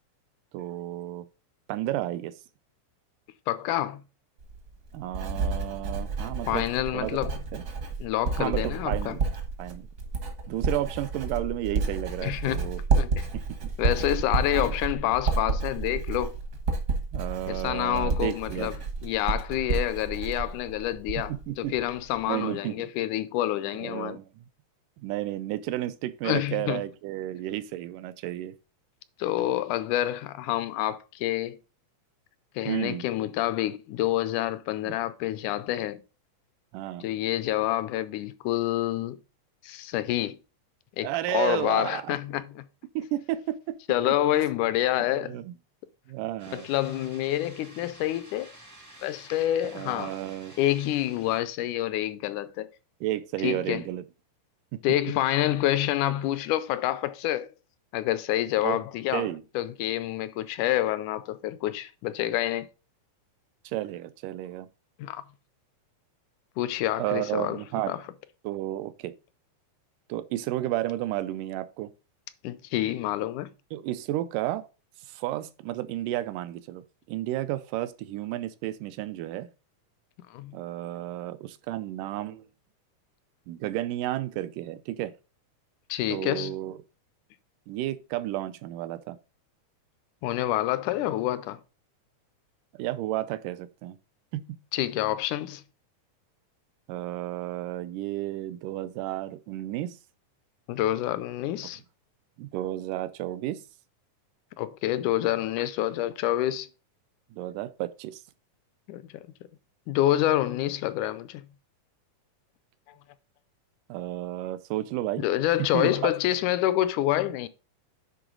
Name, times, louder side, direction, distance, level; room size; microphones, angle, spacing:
voice 1, 0.5-1.3 1.7-2.4 4.9-6.6 6.9-7.2 7.5-7.6 8.4-9.2 9.6-9.9 10.5-12.8 13.3-13.5 17.1-18.7 21.3-21.8 22.3-22.9 23.8-24.5 25.0-28.6 32.7-33.1 34.9-35.0 36.7-37.1 41.0-42.2 43.0-43.8 44.1-44.5 45.1-45.5 46.1-46.7 49.6-50.6 53.0-54.0 58.6-58.8 59.1-59.4 63.6-64.7 67.0-67.9 68.4-69.1 70.1-71.9 73.7-74.7 75.1-76.8 77.1-79.5 80.5-82.5 83.5-85.1 86.1-86.8 87.7-89.2 92.8-94.0 94.3-94.6 96.9-100.0 102.4-103.6 107.3-108.2 113.9-115.3 115.7-116.1, right 14 dB, 90° right, 2.2 m, -32 dB
voice 2, 3.5-4.0 6.5-7.4 8.0-9.2 12.2-12.7 13.0-13.3 13.8-16.4 17.5-18.8 19.0-24.2 26.2-26.8 29.2-31.6 32.6-36.0 37.0-39.2 39.6-40.4 41.0-42.7 43.9-45.4 46.5-48.5 49.0-50.2 50.6-52.7 53.4-53.9 54.8-57.5 57.9-59.3 59.6-62.7 65.0-65.2 66.6-67.6 67.9-68.0 72.4-73.5 80.3-80.6 85.9-86.5 90.2-91.6 94.7-95.6 100.7-101.8 104.6-106.7 108.9-109.2 109.9-111.5 115.2-117.5, left 14 dB, 80° left, 1.9 m, -27 dB
Writing, 4.4-21.5 21.7-22.2, right 4 dB, 60° right, 1.0 m, -30 dB
sound 1, 46.4-51.4, right 1 dB, 20° right, 0.4 m, -51 dB
10.0 x 3.8 x 3.8 m
omnidirectional pair, 3.6 m